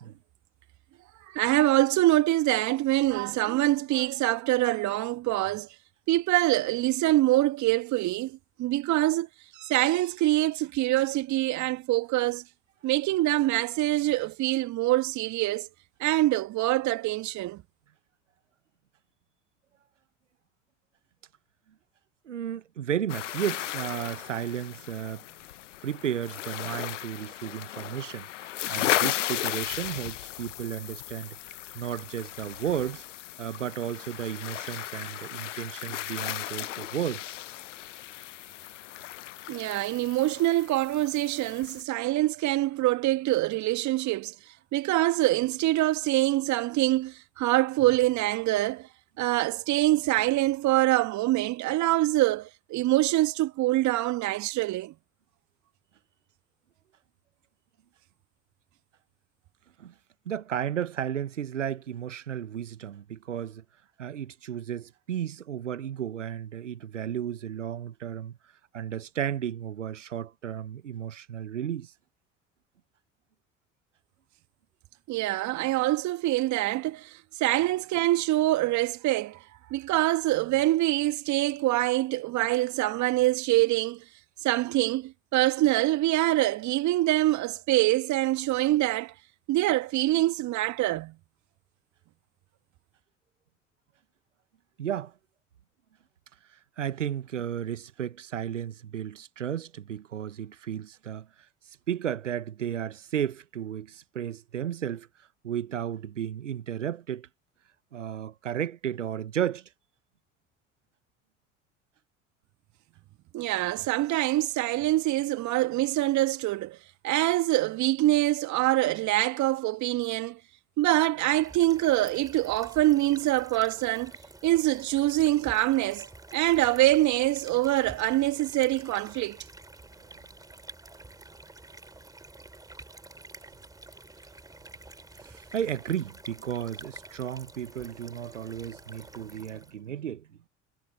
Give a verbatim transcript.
I have also noticed that when someone speaks after a long pause, people listen more carefully because silence creates curiosity and focus, making the message feel more serious and worth attention. Mm, very much, yes. Uh, silence uh, prepares the mind to receive information, and this preparation helps people understand not just the words, uh, but also the emotions and the intentions behind those words. Yeah, in emotional conversations, silence can protect uh, relationships because uh, instead of saying something hurtful in anger, uh, staying silent for a moment allows uh, emotions to cool down naturally. The kind of silence is like emotional wisdom because uh, it chooses peace over ego and it values long term understanding over short term emotional release. Yeah, I also feel that silence can show respect because when we stay quiet while someone is sharing something personal, we are giving them a space and showing that their feelings matter. Yeah, I think uh, respect silence builds trust because it feels the speaker that they are safe to express themselves without being interrupted, uh, corrected, or judged. Yeah, sometimes silence is mu- misunderstood as weakness or lack of opinion, but I think uh, it often means a person is choosing calmness and awareness over unnecessary conflict. I agree because strong people do not always need to react immediately.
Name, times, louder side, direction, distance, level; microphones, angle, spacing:
voice 1, 1.3-5.7 6.1-9.3 9.5-12.4 12.8-15.7 16.0-17.6 39.5-44.3 44.7-48.9 49.2-54.9 75.1-77.1 77.4-79.4 79.7-84.0 84.4-89.1 89.5-91.1 113.3-116.8 117.0-120.4 120.8-124.1 124.4-126.1 126.3-129.4, right 16 dB, 50° right, 1.9 m, -25 dB
voice 2, 22.2-25.2 25.8-33.0 33.4-37.4 59.8-59.9 60.2-63.6 64.0-68.3 68.7-71.9 94.8-95.1 96.8-101.3 101.9-105.1 105.4-107.3 107.9-109.7 135.2-140.3, right 9 dB, 85° right, 1.2 m, -33 dB
sound 1, 23.1-41.8, left 14 dB, 80° left, 0.8 m, -36 dB
sound 2, 121.2-139.8, right 2 dB, 10° right, 3.6 m, -49 dB
figure-of-eight pair, 65°, 36 cm